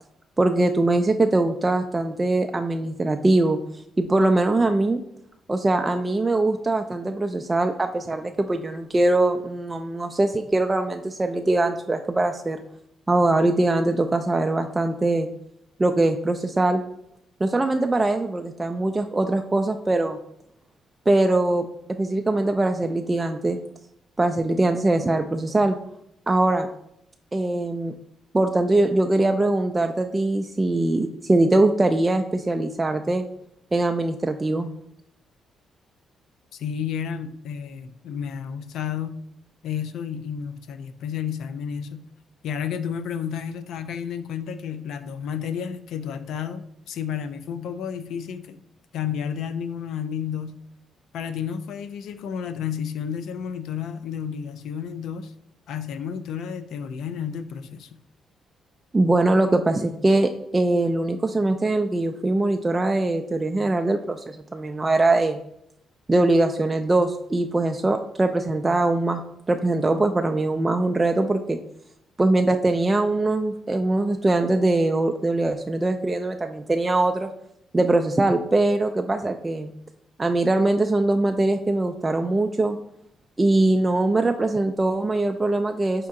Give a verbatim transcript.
porque tú me dices que te gusta bastante administrativo y por lo menos a mí, o sea, a mí me gusta bastante procesal a pesar de que pues yo no quiero, no, no sé si quiero realmente ser litigante, sabes que para ser abogado litigante toca saber bastante lo que es procesal, no solamente para eso, porque está en muchas otras cosas, pero, pero específicamente para ser litigante, para ser litigante se debe saber procesal. Ahora, em, por tanto, yo, yo quería preguntarte a ti si, si a ti te gustaría especializarte en administrativo. Sí, Eran, eh, me ha gustado eso y, y me gustaría especializarme en eso. Y ahora que tú me preguntas eso, estaba cayendo en cuenta que las dos materias que tú has dado, sí, para mí fue un poco difícil c- cambiar de admin uno a admin dos. Para ti no fue difícil como la transición de ser monitora de obligaciones dos a ser monitora de teoría general del proceso. Bueno, lo que pasa es que eh, el único semestre en el que yo fui monitora de teoría general del proceso también no era de, de obligaciones dos y pues eso representa aún más, representó pues para mí aún más un reto porque pues mientras tenía unos, eh, unos estudiantes de, o- de obligaciones dos escribiéndome, también tenía otros de procesal, pero ¿qué pasa? Que a mí realmente son dos materias que me gustaron mucho y no me representó mayor problema que eso.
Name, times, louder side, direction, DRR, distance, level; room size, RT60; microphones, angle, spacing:
voice 1, 0.4-3.6 4.0-5.0 5.5-12.6 13.1-15.3 15.8-16.8 17.4-20.2 21.1-21.7 22.0-23.6 24.2-25.8 26.3-26.7 27.3-27.9 28.3-33.2 33.7-34.7 58.9-65.4 66.1-69.2 69.5-71.6 72.2-77.3 77.7-79.7 80.2-82.8 83.4-86.1, right 2 dB, 20° right, 5 dB, 0.3 m, -22 dB
voice 2, 36.5-39.2 39.6-42.1 42.4-48.6 48.9-50.6 51.1-55.3 55.7-57.9, left 8 dB, 80° left, 11 dB, 0.3 m, -31 dB
5.2 x 2.8 x 3.6 m, 0.75 s
cardioid pair, 90°, 0 cm